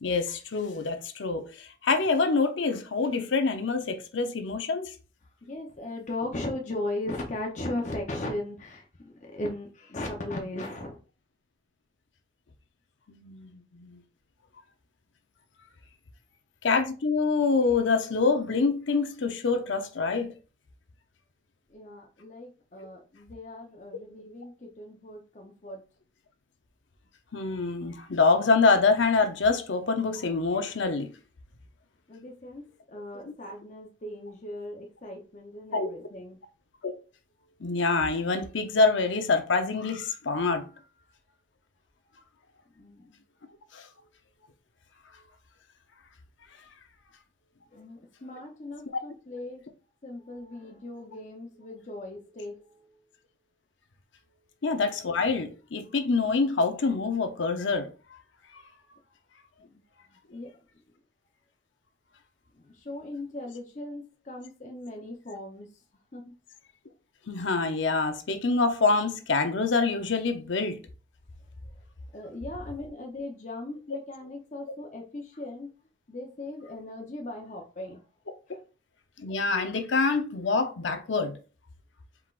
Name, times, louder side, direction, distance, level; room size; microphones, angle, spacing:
voice 1, 0.0-4.9 13.1-14.0 16.6-20.3 27.3-31.1 35.7-35.9 36.8-36.9 37.6-40.7 43.7-43.8 54.6-57.9 67.3-70.8 79.2-81.4, left 4 dB, 80° left, 0.7 m, -26 dB
voice 2, 5.4-11.0 21.7-25.8 32.1-36.4 42.8-43.2 47.7-49.6 50.0-53.1 54.3-54.5 59.6-59.8 60.1-60.5 62.5-65.7 66.1-66.3 71.6-71.7 72.1-75.7 76.1-78.0 78.5-78.6, left 1 dB, 40° left, 0.7 m, -38 dB
4.5 x 3.8 x 2.4 m
head